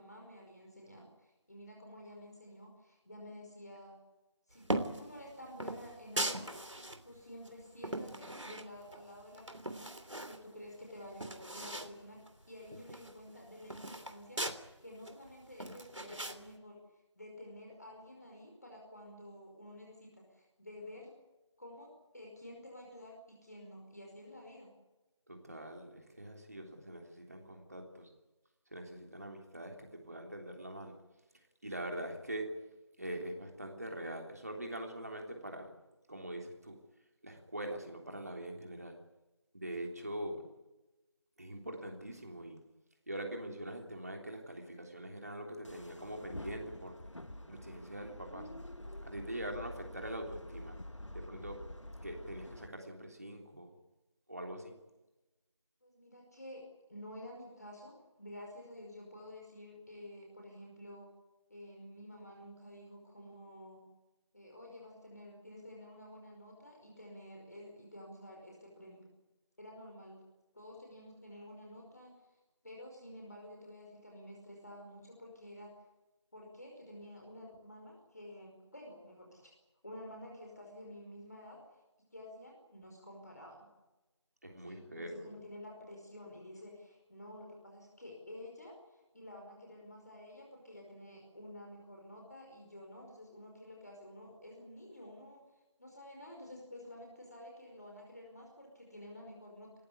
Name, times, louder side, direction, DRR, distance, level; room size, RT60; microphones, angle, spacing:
voice 1, 0.0-4.0 4.5-4.7 4.9-6.5 7.0-16.8 17.2-21.1 21.6-24.7 55.8-61.1 61.5-63.8 64.3-69.1 69.6-70.2 70.5-72.3 72.6-75.7 76.3-79.5 79.8-81.6 82.1-83.7 84.6-95.4 95.8-99.7, left 1 dB, 35° left, 0 dB, 5.1 m, -51 dB
sound 1, 4.6-5.1 5.6-7.0 7.5-9.0 9.3-10.4 10.7-10.8 11.0-11.9 12.3-12.4 12.7-14.6 15.1-16.4, right 1 dB, 90° right, 3.3 m, -39 dB
voice 2, 25.3-28.1 28.7-29.7 30.1-30.9 31.6-32.5 33.0-35.7 36.1-36.7 37.2-39.0 39.5-40.5 41.4-42.6 43.1-46.9 47.4-48.5 49.0-50.8 51.1-51.6 52.0-53.7 54.3-54.7 84.4-85.3, right 1 dB, 35° right, 2 dB, 3.4 m, -43 dB
sound 2, 45.6-52.7, left 1 dB, 80° left, 2.1 m, -47 dB
27.5 x 15.0 x 9.8 m, 1.1 s
figure-of-eight pair, 180°, 15 cm